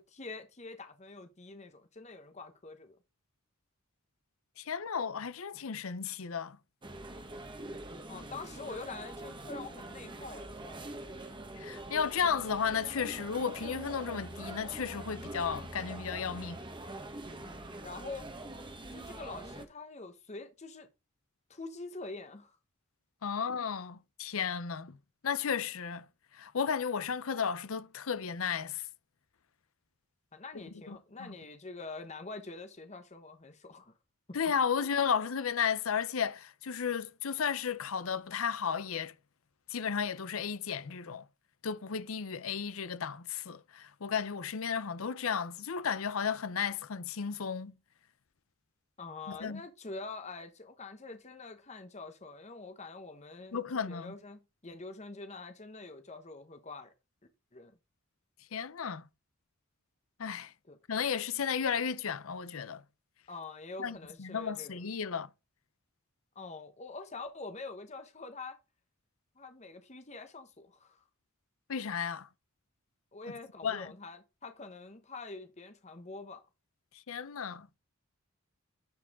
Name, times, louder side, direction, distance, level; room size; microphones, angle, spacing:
voice 1, 0.0-3.0 8.1-10.9 17.4-18.2 18.9-20.9 21.5-22.6 30.3-33.9 34.8-34.9 49.0-56.9 57.5-57.8 60.6-60.8 63.3-64.8 66.3-68.6 69.4-71.0 73.1-76.4, left 3 dB, 30° left, 1.1 m, -45 dB
voice 2, 4.6-6.6 11.6-16.6 23.2-25.0 25.2-26.1 26.3-28.8 30.9-31.4 34.3-39.1 39.7-41.2 41.6-47.7 49.3-49.6 53.5-54.1 58.5-59.0 60.2-60.5 60.9-62.8 63.8-65.3 71.7-72.3 73.6-73.9 76.9-77.7, left 7 dB, 75° left, 0.7 m, -34 dB
sound 1, 6.8-19.7, right 1 dB, 20° right, 1.3 m, -44 dB
10.5 x 4.7 x 3.6 m
head